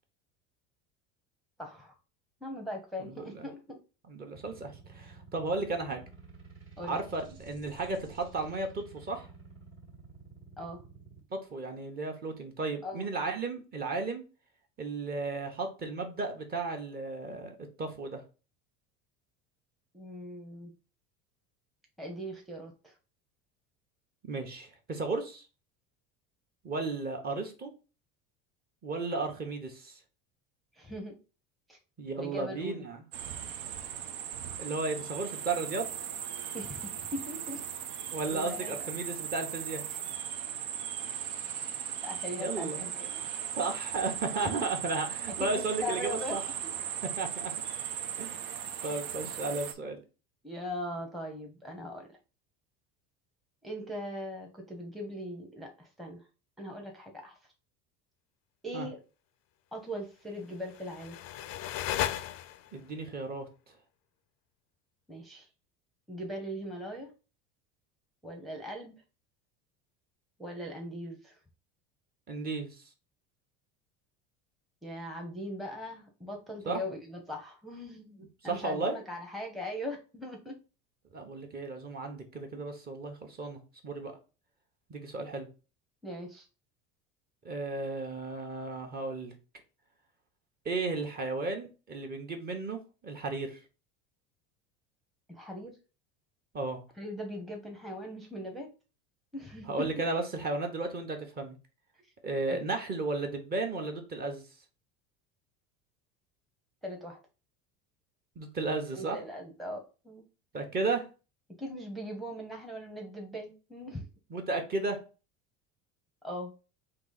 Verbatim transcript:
صح. يا عم بقى كفايه. الحمد لله. الحمد لله، سؤال سهل. طب هقول لك انا حاجه. قولي. عارفه ان الحاجه تتحط على الميه بتطفو، صح؟ اه. تطفو يعني اللي هي فلوتنج. طيب مين اه. العالم العالم اللي حط المبدأ بتاع ال- الطفو ده؟ مم. اديني اختيارات. ماشي، فيثاغورس ولا ارسطو ولا ارخميدس؟ يلا الإجابة الأولى. بينا. اللي هو إيه، فيثاغورس بتاع الرياضيات ولا قصدك لا، ارخميدس بتاع الفيزياء؟ أخلينا بتاع يلا الفيزياء. صح. انا أكيد ناقص مش اقول لك بتاع الاجابه الرياضة. الصح. طب خش على السؤال. يا طيب أنا هقول لك. أنت كنت بتجيب لي، لا استنى، أنا هقول لك حاجة أحسن. ها، إيه أطول سلسلة جبال في العالم؟ اديني خيارات. ماشي. جبال الهيمالايا ولا الألب ولا الأنديز؟ انديز. يا عابدين بقى، بطل تجاوب صح. إجابات صح. أنا مش صح هعزمك والله. على حاجة. أيوه. لا بقول لك ايه، العزومه عندك كده كده، بس والله خلصانه، اصبري بقى. اديكي سؤال حلو. ماشي. أه هقول لك. ايه الحيوان اللي بنجيب منه الحرير؟ الحرير. اه. الحرير ده بيتجاب من حيوان مش من نبات. هقول لك انا بس الحيوانات دلوقتي وانت هتفهمي. أه نحل ولا دبان ولا دوت الأز؟ تالت واحدة. دوت الأز انت صح؟ القد اه. متأكدة؟ اكيد مش بيجيبوها من النحل ولا من الدبان. متأكدة؟ اه.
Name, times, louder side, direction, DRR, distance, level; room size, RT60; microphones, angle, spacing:
voice 1, 1.6-1.9 2.4-3.8 6.8-7.0 10.6-10.8 12.8-13.1 19.9-20.7 22.0-22.9 30.7-31.2 31.7-31.8 32.2-32.9 36.5-37.7 38.3-38.9 39.9-40.0 42.0-43.2 44.3-44.5 45.4-46.4 48.8-49.0 50.4-52.2 53.6-56.2 56.6-57.4 58.6-59.0 59.7-61.2 65.1-65.5 66.1-67.1 68.2-68.9 70.4-71.4 74.8-80.5 82.5-82.6 86.0-86.5 95.3-95.7 97.0-98.7 99.3-99.9 102.5-102.7 106.8-107.2 109.0-110.2 111.6-114.1 116.2-116.5, equal, ahead, 2 dB, 0.7 m, -40 dB
voice 2, 3.0-3.4 4.1-6.0 6.9-9.3 11.3-14.2 14.8-18.2 24.3-25.4 26.6-27.7 28.8-30.0 32.0-33.0 34.6-35.8 38.1-39.8 42.4-42.9 43.6-46.4 47.2-47.5 48.2-50.0 58.7-58.9 62.7-63.5 72.3-72.7 76.7-76.8 78.4-78.9 81.1-84.1 84.9-85.5 87.4-89.3 90.6-93.6 96.5-96.8 99.7-101.6 102.2-104.4 108.4-109.2 110.5-111.0 114.3-115.0, right 3 dB, 30° right, 4 dB, 1.0 m, -34 dB
sound 1, 4.3-11.2, right 4 dB, 50° right, 1.3 m, -52 dB
sound 2, 33.1-49.7, right 9 dB, 75° right, 0.7 m, -38 dB
sound 3, 60.5-62.9, left 12 dB, 55° left, 0.5 m, -35 dB
3.9 x 2.8 x 3.9 m, 0.32 s
supercardioid pair, 130°, 31 cm